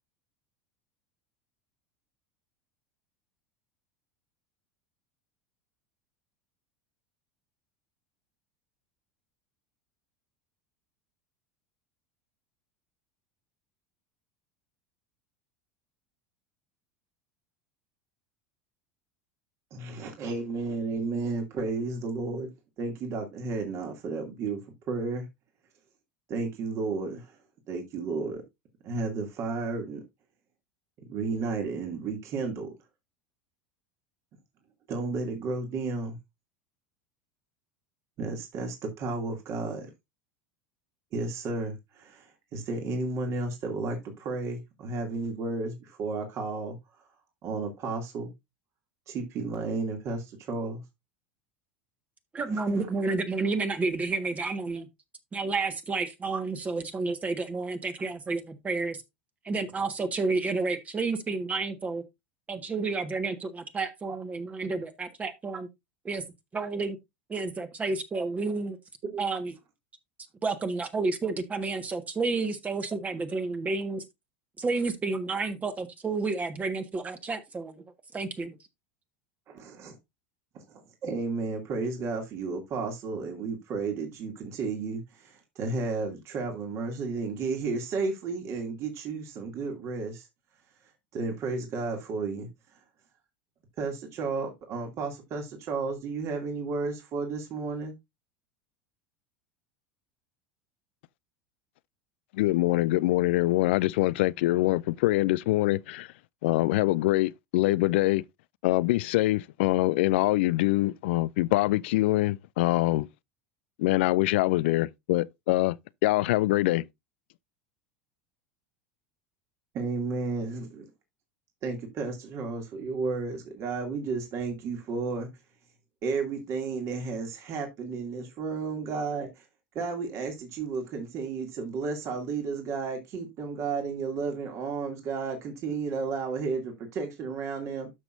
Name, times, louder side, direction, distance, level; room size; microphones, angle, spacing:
voice 1, 19.7-22.5 22.8-24.6 24.9-25.3 26.3-27.4 27.7-28.4 28.8-30.0 31.1-32.7 34.9-36.2 38.2-39.9 41.1-46.8 47.4-48.3 49.1-50.8 52.5-52.9 69.1-69.2 79.5-79.9 80.5-90.3 91.1-92.5 93.8-97.9 119.7-120.8 121.6-125.3 126.0-129.4 129.7-137.9, right 4 dB, 45° right, 2.6 m, -33 dB
voice 2, 52.3-54.9 55.3-59.0 59.4-62.0 62.5-65.7 66.0-66.2 66.5-67.0 67.3-68.8 69.2-69.5 70.4-74.0 74.6-77.8 78.1-78.6, right 3 dB, 25° right, 1.5 m, -30 dB
voice 3, 102.3-106.1 106.4-108.2 108.6-113.1 113.8-115.8 116.0-116.8, left 18 dB, 70° left, 0.4 m, -24 dB
12.5 x 6.0 x 2.6 m
hypercardioid pair, 85°, 6 cm